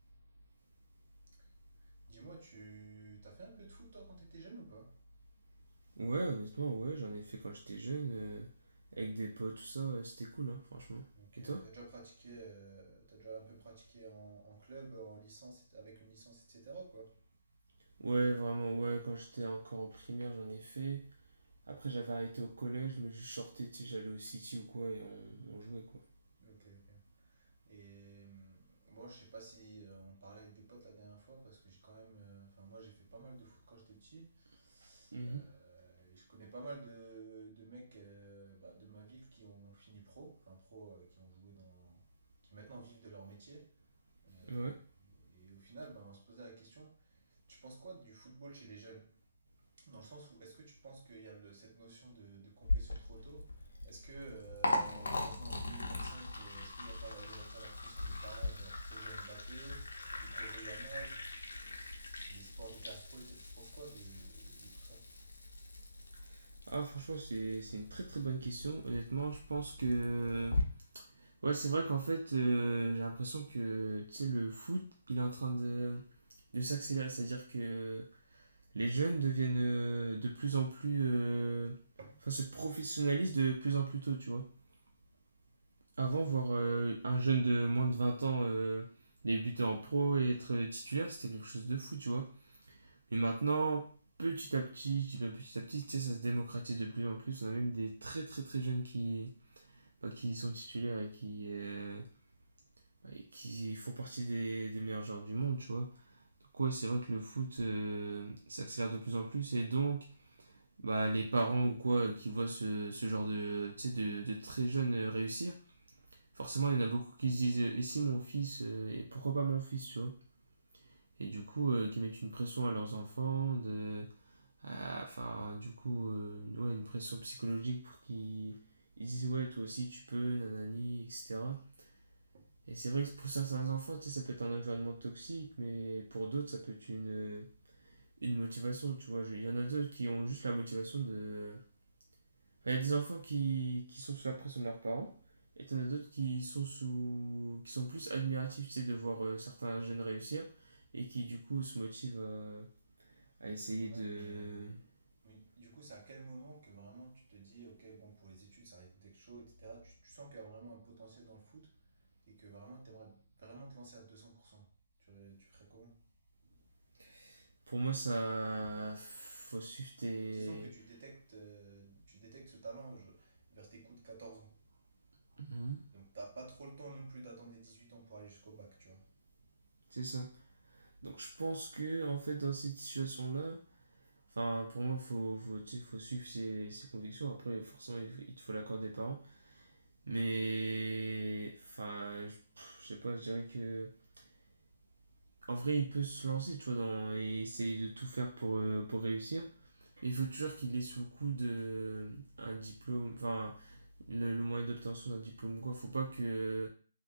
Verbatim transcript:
Dis-moi, tu t'as fait un peu de foot toi quand t'étais jeune ou pas? Ouais, honnêtement, ouais, j'en ai fait quand j'étais jeune, euh, avec des potes, tout ça, euh, c'était cool, hein, franchement. Ok, Et toi? t'as déjà pratiqué, euh, t'as déjà un peu pratiqué en, en club, en licence, avec une licence, et cetera quoi? Ouais, vraiment, ouais, quand j'étais encore en primaire, j'en ai fait. Après, j'avais arrêté au collège, mais juste sortais, tu sais, j'allais au City ou quoi, et on, on jouait, quoi. Ok, ok. Et euh, moi, je sais pas si euh, on parlait avec des potes la dernière fois, parce que j'ai quand même, euh, enfin moi j'ai fait pas mal de foot quand j'étais petit. Mhm. Euh, et je connais pas mal de, de mecs euh, bah, de ma ville qui ont fini pro, enfin pro, euh, qui ont joué dans, qui maintenant vivent de leur métier. Euh, Ouais. et au final, bah, on se posait la question, tu penses quoi du football chez les jeunes? Dans le sens où, est-ce que tu penses qu'il y a le- cette notion de, de compétition trop tôt? Est-ce que, euh, maintenant en deux mille vingt-cinq, euh, est-ce qu'il n'y a pas la, la, la pression des parents de leur projet Mbappé, de projet Yamal, des sports de caractère? Tu penses quoi de, de tout ça? Ah, franchement, c'est c'est une très très bonne question. Honnêtement, je pense que. Ouais, c'est vrai qu'en fait, euh, j'ai l'impression que, tu sais, le foot, il est en train de, de s'accélérer. C'est-à-dire que les jeunes deviennent euh, de plus en plus. euh, Enfin, se professionnalisent de plus en plus tôt, tu vois. Avant, voir euh, un jeune de moins de vingt ans euh, débuter en pro et être titulaire, c'était quelque chose de fou, tu vois. Et maintenant, petit à petit, je dis bien petit à petit, tu sais, ça se démocratise de plus en plus. On a même des très très très jeunes qui, bah, qui sont titulaires et qui, euh, et qui font partie des, des meilleurs joueurs du monde, tu vois. Donc ouais, c'est vrai que le foot euh, s'accélère de plus en plus et donc bah, les parents ou quoi euh, qui voient ce, ce genre de, tu sais, de, de très jeunes euh, réussir, forcément il y en a beaucoup qui se disent et si mon fils, euh, et pourquoi pas mon fils, tu vois. Et du coup, euh, qui mettent une pression à leurs enfants, de, à- enfin, du coup, euh, ouais, une pression psychologique pour qu'ils ils disent, ouais, toi aussi tu peux, nanani, et cetera. Et c'est vrai que pour certains enfants, tu sais, ça peut être un environnement toxique, mais pour d'autres, ça peut être une, une motivation, tu vois. Il y en a d'autres qui ont juste la motivation de. Enfin, il y a des enfants qui, qui sont sous la pression de leurs parents, et il y en a d'autres qui sont sous, qui sont plus admiratifs, tu sais, de voir euh, certains jeunes réussir, et qui du coup se motivent à, à essayer Ouais, mais, de. mais du coup, c'est à quel moment que vraiment tu te dis, ok, bon, pour les études, ça risque d'être chaud, et cetera. Tu, tu sens qu'il y a vraiment un potentiel dans le foot et que vraiment tu aimerais vraiment te lancer à deux cents pour cent. Tu, tu ferais comment? Pour moi, ça. Faut suivre Tu sens que tes. tu détectes, euh, tu détectes ce talent je- vers tes coups de quatorze ans. Mhm. Donc t'as pas trop le temps non plus d'attendre les dix-huit ans pour aller jusqu'au bac, tu vois. C'est ça. Donc je pense que, en fait, dans cette situation-là, enfin, pour moi, il faut, faut, tu sais, faut suivre ses, ses convictions. Après, forcément, il, faut- il te faut l'accord des parents. Mais. Enfin, je je sais pas, je dirais que. En vrai, il peut se lancer, tu vois, dans- et essayer de tout faire pour, euh, pour réussir. Mais il faut toujours qu'il ait sous le coup de un diplôme, enfin, le, le moyen d'obtention d'un diplôme, quoi. Faut pas que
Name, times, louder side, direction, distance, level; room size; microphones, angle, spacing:
voice 1, 2.1-5.0 11.1-17.2 26.4-42.1 42.4-43.8 44.2-44.7 45.0-49.1 49.8-61.3 62.2-65.1 82.0-82.2 132.3-132.5 153.8-154.9 155.2-161.7 162.3-164.7 165.0-166.0 166.4-166.6 170.0-174.6 175.9-179.1, right 3 dB, 60° right, 1.1 m, -53 dB
voice 2, 6.0-8.5 9.0-11.1 11.4-11.6 18.0-21.1 21.7-25.9 35.1-35.4 44.5-44.8 66.3-66.4 66.7-70.6 71.2-76.1 76.5-78.1 78.3-78.4 78.7-81.8 82.3-84.5 86.0-88.9 89.2-92.3 92.7-92.8 93.1-93.9 94.2-99.3 100.0-102.1 103.0-105.9 106.5-110.1 110.4-110.5 110.8-115.6 116.3-120.2 121.2-124.1 124.6-128.6 129.0-131.6 132.7-137.5 138.2-141.6 142.6-145.1 145.6-152.7 153.4-154.8 167.0-170.7 175.4-175.8 179.9-180.3 181.0-183.6 184.4-189.6 190.1-193.9 195.5-199.5 200.0-203.8 204.1-206.7, right 3 dB, 90° right, 0.4 m, -36 dB
Liquid, 52.6-70.6, left 2 dB, 90° left, 0.6 m, -40 dB
3.4 x 2.6 x 2.4 m
hypercardioid pair, 150°, 0 cm